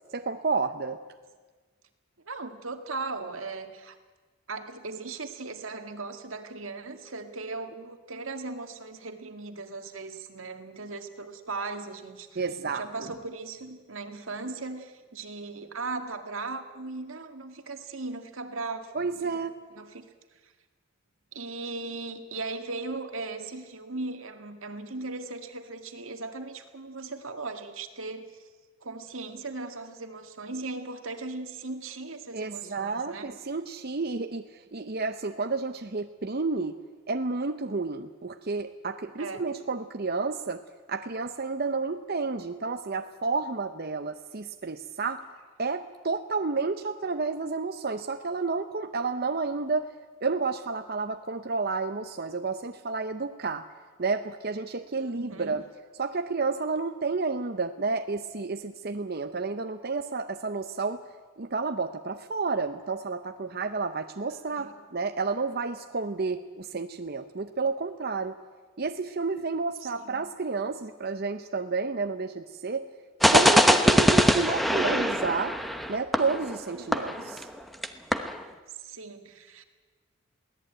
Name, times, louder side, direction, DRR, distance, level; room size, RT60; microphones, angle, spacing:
voice 1, 0.1-1.0 12.4-13.1 18.9-19.6 32.3-36.8 37.1-40.6 40.9-45.2 45.6-49.9 50.2-53.7 54.0-55.6 56.0-61.0 61.4-68.4 68.8-72.9 73.3-75.6 75.9-77.5, right 4 dB, 50° right, 7 dB, 0.8 m, -30 dB
voice 2, 2.3-4.0 4.5-12.4 12.7-19.0 19.7-20.1 21.3-28.4 28.8-33.3 39.2-39.5 55.0-55.6 64.3-64.7 69.8-70.2 76.7-77.3 78.8-79.6, right 3 dB, 85° right, 6 dB, 2.0 m, -38 dB
sound 1, 73.2-77.6 77.8-77.9 78.1-78.4, equal, ahead, 1.0 m, -22 dB
22.5 x 17.5 x 8.9 m, 1.4 s
head